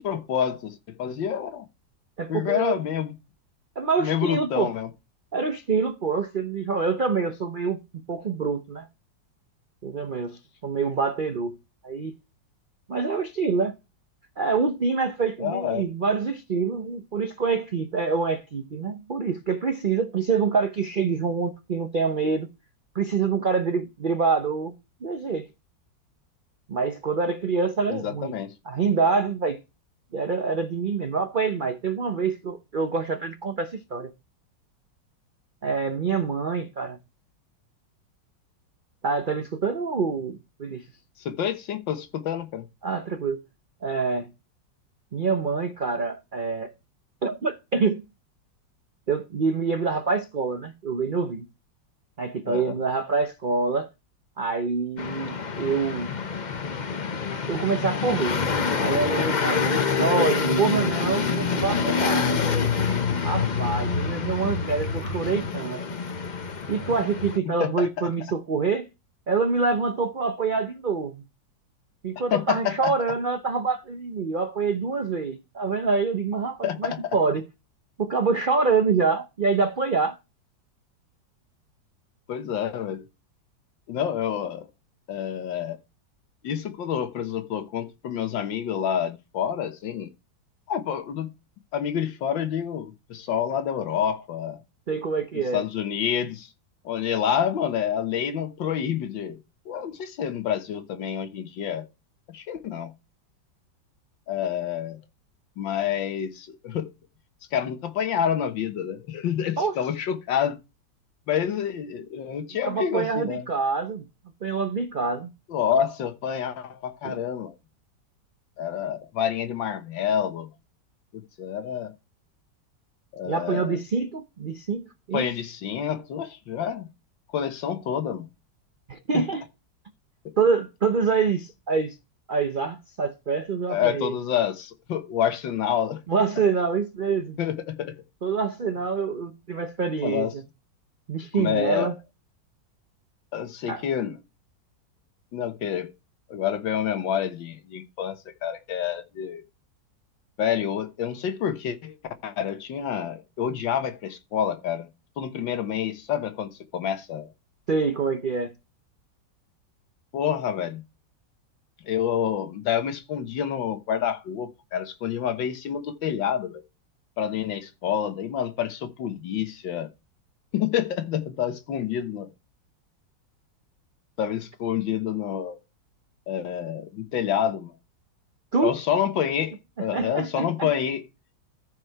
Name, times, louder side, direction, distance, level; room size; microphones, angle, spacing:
voice 1, 0.0-1.7 2.3-3.2 4.0-4.9 15.4-15.8 27.9-28.5 41.2-42.7 52.5-52.8 67.6-68.1 72.3-72.9 76.6-77.2 82.3-83.1 83.9-84.7 85.1-85.8 86.4-90.1 90.7-91.3 91.7-94.6 95.5-96.5 96.9-99.4 99.7-101.9 102.3-102.9 104.3-105.0 105.6-106.9 107.5-110.6 111.3-113.4 115.5-117.6 118.6-120.5 121.1-121.9 123.1-123.8 125.1-126.9 127.3-128.3 129.1-129.2 133.7-136.0 137.4-138.0 140.0-140.3 141.3-141.9 143.3-144.2 145.3-145.9 146.3-149.4 150.4-152.0 152.2-154.9 155.2-157.3 160.1-160.8 161.9-166.6 167.2-169.9 170.5-172.3 174.2-175.6 176.3-177.7 178.6-181.1, left 9 dB, 80° left, 1.8 m, -28 dB
voice 2, 2.2-2.8 3.8-4.7 5.3-7.8 8.1-8.9 9.8-11.6 11.8-12.1 12.9-13.8 14.4-22.5 22.9-24.7 25.0-25.5 26.7-28.3 28.7-29.6 30.1-34.1 35.6-37.0 39.0-40.8 42.8-43.4 43.8-44.3 45.1-46.7 47.2-48.0 49.1-51.5 52.2-53.9 54.4-56.1 57.5-58.4 58.8-62.3 63.2-65.8 66.7-68.9 69.3-71.2 72.0-77.4 78.0-80.2 94.9-95.6 109.6-109.7 112.7-114.0 114.4-115.3 117.0-117.2 123.2-125.3 128.9-129.4 130.4-131.9 132.3-134.1 136.1-137.4 138.2-140.4 141.1-141.9 143.7-143.8 157.7-158.5 178.5-178.7 179.9-180.7, right 4 dB, 70° right, 0.4 m, -26 dB
sound 1, 55.0-67.4, left 5 dB, 50° left, 0.5 m, -26 dB
13.5 x 4.9 x 4.6 m
omnidirectional pair, 2.0 m